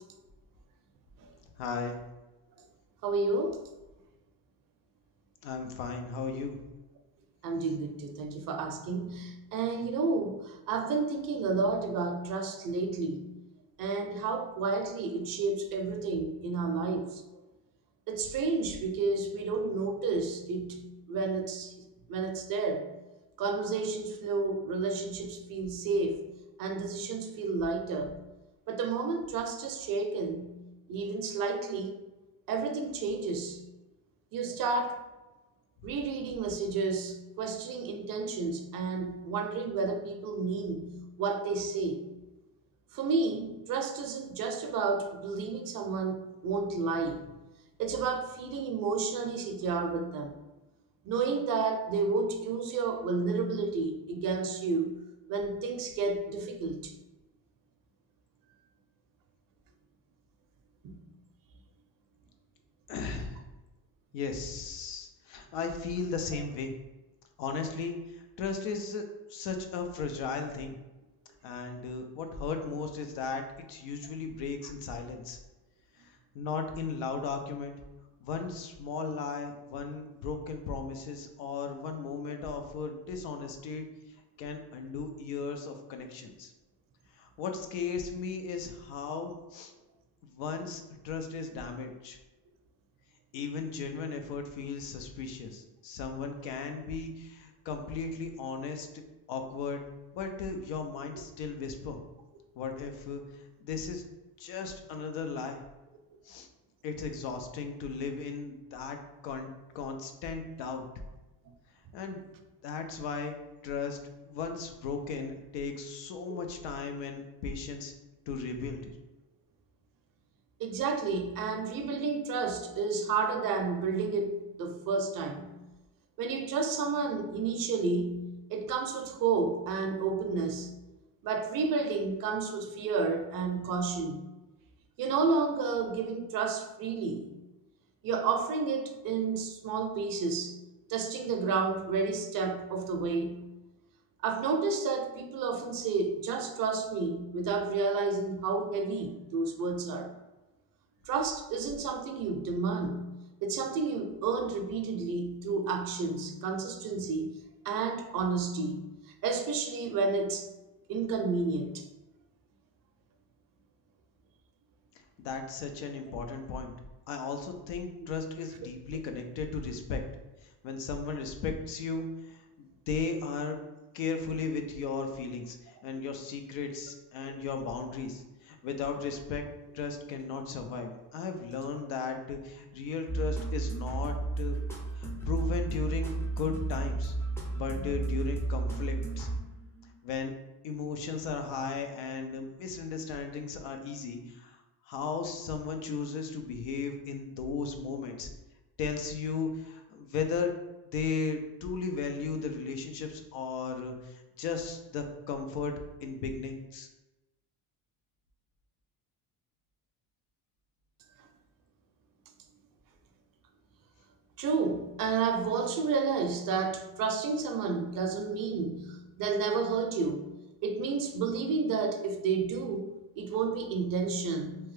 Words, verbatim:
Hi, How are you? I'm fine. How are you? I'm doing good too. Thank you for asking. And you know, I've been thinking a lot about trust lately and how quietly it shapes everything in our lives. It's strange because we don't notice it when it's when it's there. Conversations flow, relationships feel safe, and decisions feel lighter. But the moment trust is shaken, even slightly, everything changes. You start rereading messages, questioning intentions, and wondering whether people mean what they say. For me, trust isn't just about believing someone won't lie, it's about feeling emotionally secure with them, knowing that they won't use your vulnerability against you when things get difficult. Yes, I feel the same way. Honestly, trust is uh, such a fragile thing. And uh, what hurt most is that it usually breaks in silence, not in loud argument. One small lie, one broken promises, or one moment of uh, dishonesty can undo years of connections. What scares me is how once trust is damaged, even genuine effort feels suspicious. Someone can be completely honest, awkward, but uh, your mind still whisper, what if uh, this is just another lie? It's exhausting to live in that con- constant doubt. And that's why trust, once broken, takes so much time and patience to rebuild it. Exactly, and rebuilding trust is harder than building it the first time. When you trust someone initially, it comes with hope and openness, but rebuilding comes with fear and caution. You're no longer giving trust freely, you're offering it in small pieces, testing the ground every step of the way. I've noticed that people often say, just trust me, without realizing how heavy those words are. Trust isn't something you demand, it's something you earn repeatedly through actions, consistency, and honesty, especially when it's inconvenient. That's such an important point. I also think trust is deeply connected to respect. When someone respects you, they are carefully with your feelings and your secrets and your boundaries. Without respect, trust cannot survive. I have learned that real trust is not uh, proven during good times, but uh, during conflicts. When emotions are high and misunderstandings are easy, how someone chooses to behave in those moments tells you whether they truly value the relationships or just the comfort in beginnings. True, and I've also realized that trusting someone doesn't mean they'll never hurt you. It means believing that if they do, it won't be intentional.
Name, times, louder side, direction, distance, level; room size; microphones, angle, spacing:
voice 1, 1.6-2.0 5.4-6.6 62.9-63.4 64.1-66.7 67.4-68.0 68.4-69.0 69.3-70.7 71.4-73.4 73.7-75.4 76.3-77.8 78.2-83.9 84.4-86.5 87.2-89.7 90.3-92.2 93.3-98.9 99.3-99.8 100.1-102.0 102.6-103.2 103.6-104.0 104.4-105.6 106.3-106.5 106.8-109.0 109.2-109.5 109.7-110.8 111.9-112.2 112.6-113.4 113.6-114.0 114.3-117.9 118.3-118.9 165.2-166.7 167.1-170.0 170.6-172.1 172.6-173.6 173.9-175.6 175.8-179.4 179.7-184.6 185.0-187.1 187.5-189.3 190.0-190.3 190.6-194.5 194.9-198.3 198.8-200.5 200.9-205.7 206.0-206.9, left 5 dB, 85° left, 0.6 m, -36 dB
voice 2, 3.0-3.6 7.4-13.2 13.8-17.2 18.1-22.9 23.4-26.2 26.6-28.2 28.7-30.6 30.9-32.0 32.5-33.6 34.3-35.0 35.8-42.0 42.9-47.2 47.8-50.3 51.0-54.9 55.3-56.9 60.8-61.0 101.1-101.2 120.6-125.6 126.2-130.7 131.2-134.2 135.0-137.3 138.0-140.6 140.9-143.4 144.2-150.1 151.1-153.1 153.4-157.3 157.7-158.8 159.2-160.5 160.9-161.8 176.0-176.1 177.2-177.4 180.5-180.6 214.4-220.2 220.6-224.6, right 4 dB, 55° right, 0.5 m, -31 dB
sound 1, 183.1-189.9, right 2 dB, 5° left, 0.3 m, -33 dB
2.9 x 2.2 x 3.1 m
cardioid pair, 110°, 42 cm